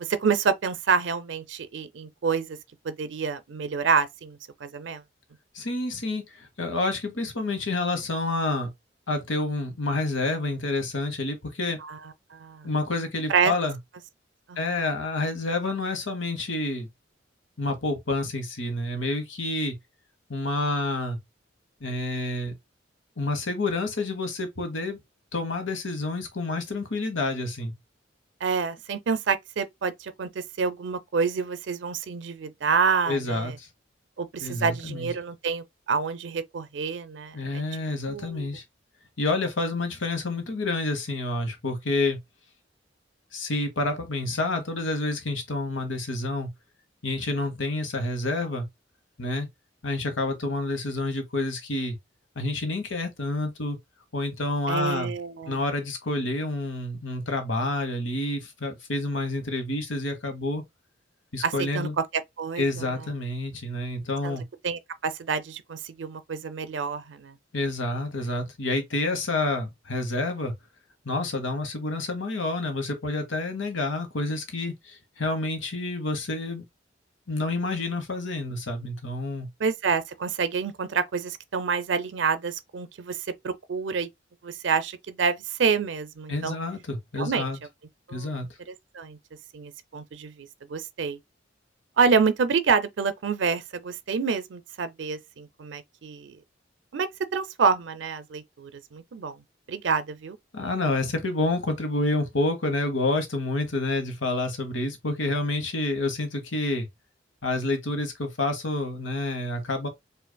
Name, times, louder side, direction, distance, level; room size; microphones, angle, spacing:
voice 1, 0.0-2.6 2.8-5.0 11.8-12.0 12.3-12.7 13.3-13.5 14.5-14.6 28.4-33.5 34.2-37.6 38.0-38.5 54.7-55.6 61.4-61.9 62.4-62.8 64.2-64.4 64.6-67.3 79.6-83.2 83.4-84.1 84.4-86.6 87.2-87.5 88.1-88.3 88.9-89.2 89.5-91.2 92.0-96.3 96.9-99.3 99.7-100.4, right 5 dB, 70° right, 0.5 m, -27 dB
voice 2, 5.5-8.7 9.1-11.8 12.6-13.8 14.6-16.9 17.6-19.8 20.3-21.2 21.8-22.6 23.2-25.0 25.3-27.7 33.1-33.7 34.4-35.1 37.3-38.6 39.2-42.2 43.3-46.5 47.0-48.7 49.2-49.5 49.8-52.0 52.3-53.8 54.1-55.1 55.5-60.6 61.3-61.9 62.6-64.4 67.5-70.5 71.0-76.6 77.3-79.5 86.3-87.6 88.1-88.5 100.5-106.9 107.4-109.9, left 2 dB, 90° left, 1.1 m, -28 dB
5.0 x 2.5 x 2.2 m
head